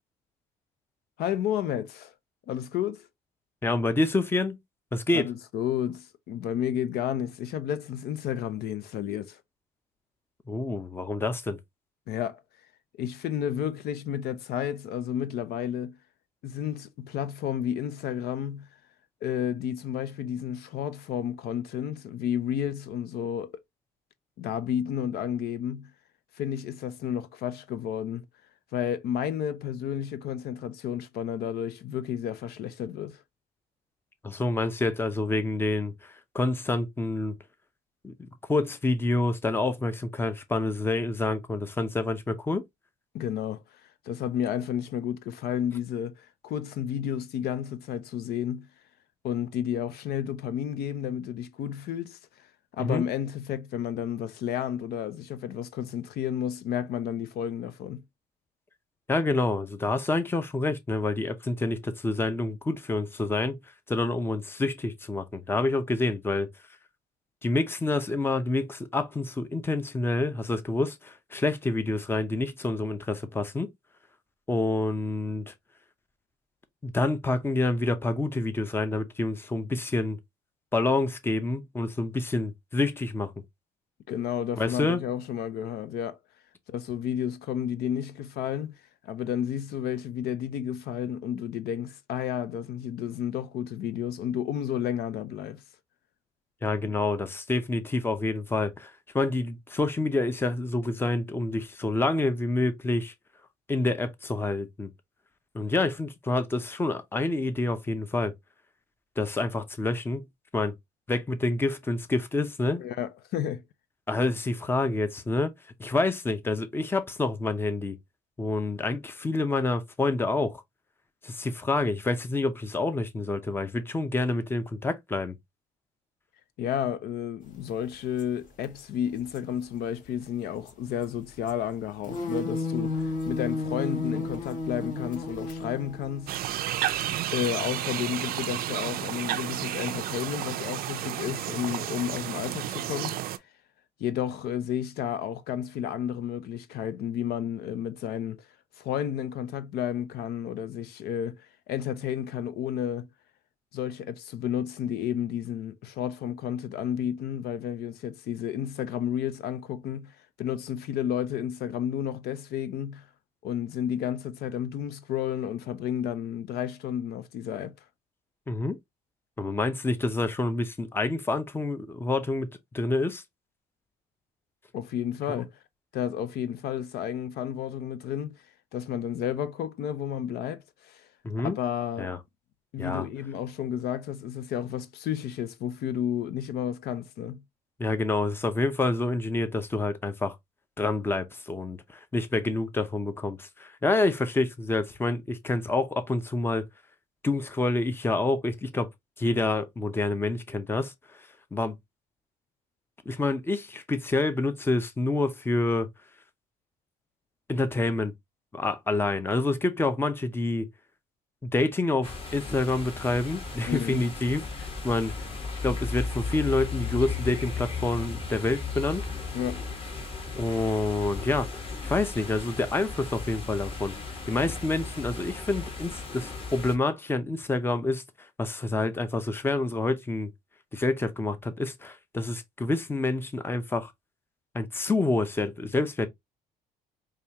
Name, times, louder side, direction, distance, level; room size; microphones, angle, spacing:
voice 1, 1.2-2.1 2.5-3.1 5.1-9.4 12.1-12.4 12.9-16.0 16.4-18.7 19.2-23.5 24.4-25.9 26.4-28.3 28.7-33.2 43.1-48.7 49.2-52.2 52.7-58.0 84.1-86.2 86.7-88.8 89.0-95.6 96.8-96.9 112.8-113.6 126.6-136.3 137.3-143.2 144.0-148.4 148.8-153.1 153.7-163.1 163.4-167.7 174.7-175.6 175.9-178.4 178.7-181.1 181.4-182.2 182.7-187.4 213.7-214.1 219.3-219.6, left 10 dB, 70° left, 0.5 m, -31 dB
voice 2, 3.6-4.6 4.9-5.3 10.5-11.6 34.2-37.3 38.0-42.6 52.8-53.1 59.1-63.6 63.9-66.5 67.4-73.7 74.5-75.5 76.8-80.2 80.7-83.3 84.6-85.0 96.6-103.1 103.7-104.9 105.5-108.3 109.2-110.3 110.5-110.7 111.1-112.8 114.1-115.5 115.8-118.0 118.4-120.6 121.2-125.3 168.5-168.8 169.4-173.2 181.2-181.6 182.0-182.2 182.8-183.1 187.8-190.4 190.8-196.6 197.2-198.9 199.2-200.9 201.5-201.8 203.1-205.9 207.5-208.1 208.5-210.7 211.4-215.1 215.6-219.1 220.4-221.5 221.8-224.0 224.3-230.3 230.7-233.9 234.5-236.1, left 2 dB, 15° left, 0.6 m, -28 dB
sound 1, 128.2-128.3 128.6-128.8 129.2-129.4 130.7-131.1 131.5-131.6 131.8-137.2, left 2 dB, 50° left, 1.2 m, -33 dB
sound 2, 136.3-143.4, right 12 dB, 60° right, 0.5 m, -32 dB
sound 3, 212.0-226.8, left 4 dB, 30° left, 1.4 m, -36 dB
4.8 x 2.3 x 2.7 m
cardioid pair, 110°, 17 cm